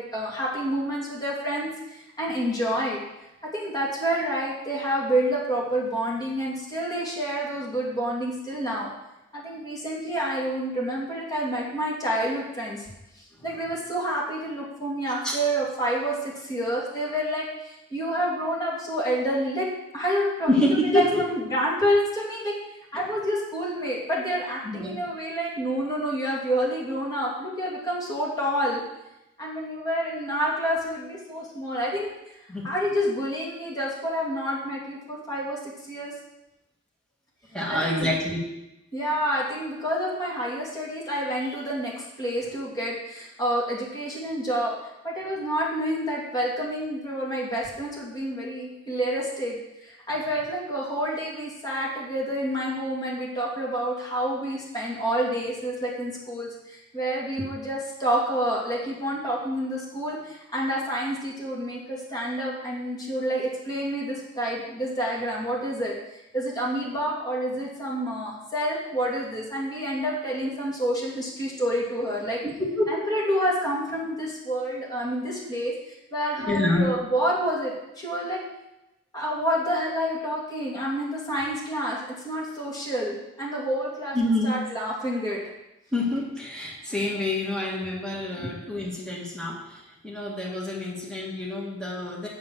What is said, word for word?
uh, happy moments with their friends and enjoy it. I think that's where, right, they have built a proper bonding and still they share those good bondings till now. I think recently I don't remember it, I met my childhood friends. Like they were so happy to look for me after five or six years. They were like, "You have grown up so elderly. Like, are you talking to me like some grandparents to me? Like, I was your schoolmate." But they're acting in a way like, "No, no, no, you have really grown up. Look, you have become so tall. And when you were in our class, you would be so small." I think, are you just bullying me just for I've not met you for five or six years? I Yeah, think, exactly. yeah, I think because of my higher studies, I went to the next place to get uh, education and job. But I was not knowing that welcoming for my best friends would be very hilarious. I felt like the whole day we sat together in my home and we talked about how we spent all days, just like in schools, where we would just talk, uh, like keep on talking in the school, and our science teacher would make us stand up and she would like explain me this guide, this diagram. What is it? Is it amoeba or is it some uh, cell? What is this? And we end up telling some social history story to her. Like Emperor two has come from this world, I mean this place where her Yeah. uh, war was it. She was like, uh, what the hell are you talking? I'm in the science class. It's not social. And the whole class would start laughing it. Same way, you know, I remember uh, two incidents now. You know, there was an incident, you know, the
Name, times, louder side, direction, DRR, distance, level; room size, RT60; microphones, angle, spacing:
voice 1, 0.0-3.0 3.4-8.9 9.3-12.9 13.2-22.5 22.9-28.8 29.4-32.1 32.6-35.6 35.9-36.1 37.7-38.2 38.9-44.7 45.0-65.9 66.3-72.4 72.9-78.4 79.1-84.2 84.4-85.4 88.4-88.5, equal, 20° left, -4 dB, 2.6 m, -28 dB
voice 2, 20.5-21.3 22.9-23.0 24.6-25.0 32.5-32.7 37.5-38.4 72.4-72.9 76.4-77.0 84.1-84.6 85.9-92.3, left 1 dB, 5° left, -4 dB, 2.0 m, -27 dB
7.6 x 6.6 x 7.8 m, 0.92 s
head